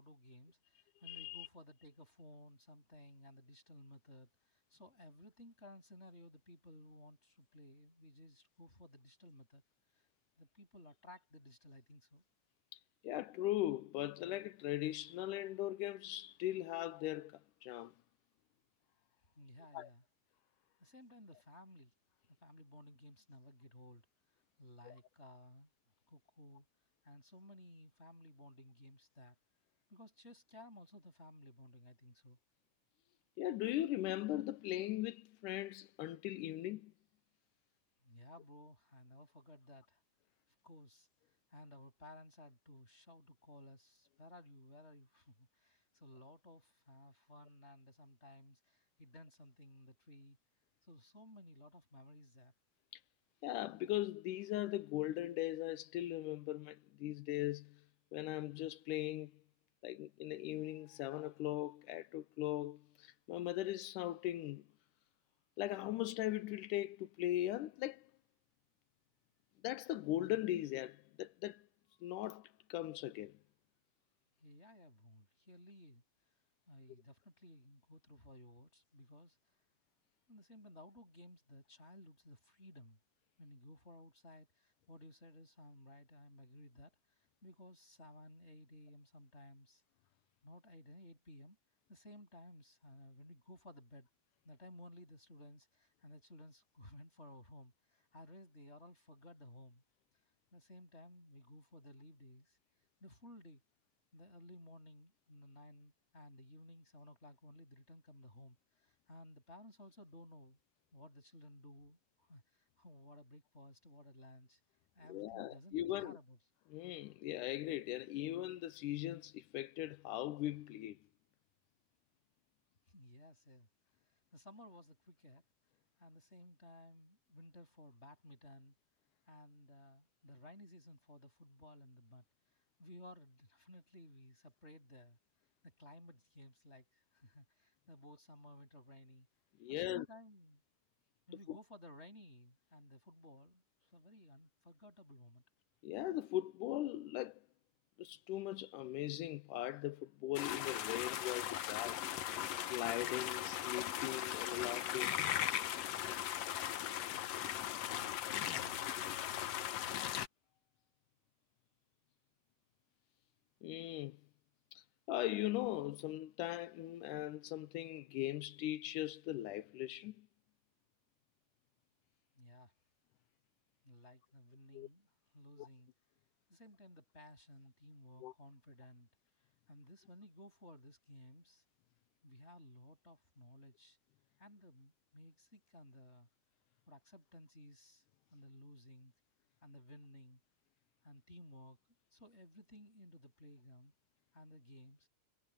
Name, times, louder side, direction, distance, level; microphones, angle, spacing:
voice 1, 0.0-9.6 10.0-10.1 10.4-12.2 19.4-20.0 20.8-21.9 22.3-24.1 24.6-25.7 26.1-26.7 27.0-29.3 29.9-32.4 38.0-40.0 40.6-41.1 41.5-50.4 50.8-52.5 74.4-76.0 76.7-79.4 80.3-83.0 83.4-87.0 87.4-89.8 90.4-91.6 91.9-94.1 94.4-99.8 100.5-102.6 103.0-103.6 104.1-110.6 110.9-114.6 114.9-116.4 122.9-123.7 124.3-125.4 126.0-128.7 129.3-132.2 132.8-135.2 135.6-139.3 139.7-140.6 141.3-145.4 157.1-160.2 172.3-172.7 173.8-175.9 176.5-179.1 179.7-181.6 182.2-184.0 184.4-186.3 186.9-188.0 188.3-189.1 189.6-190.4 191.0-191.8 192.1-193.9 194.3-195.1, left 1 dB, 20° left, 7.7 m, -57 dB
voice 2, 1.0-1.5 12.7-17.9 19.7-19.9 24.9-25.0 33.4-36.9 52.9-53.0 53.4-57.8 58.1-59.4 59.8-64.7 65.6-68.1 69.6-71.7 72.0-73.4 115.1-116.2 116.7-121.0 139.6-140.1 141.5-141.6 145.8-147.5 148.0-152.1 152.6-155.2 163.6-164.2 164.7-170.3 174.7-174.9 175.6-175.7 178.2-178.3, left 15 dB, 85° left, 2.2 m, -39 dB
sound 1, 150.3-160.3, left 12 dB, 65° left, 1.7 m, -38 dB
omnidirectional pair, 3.7 m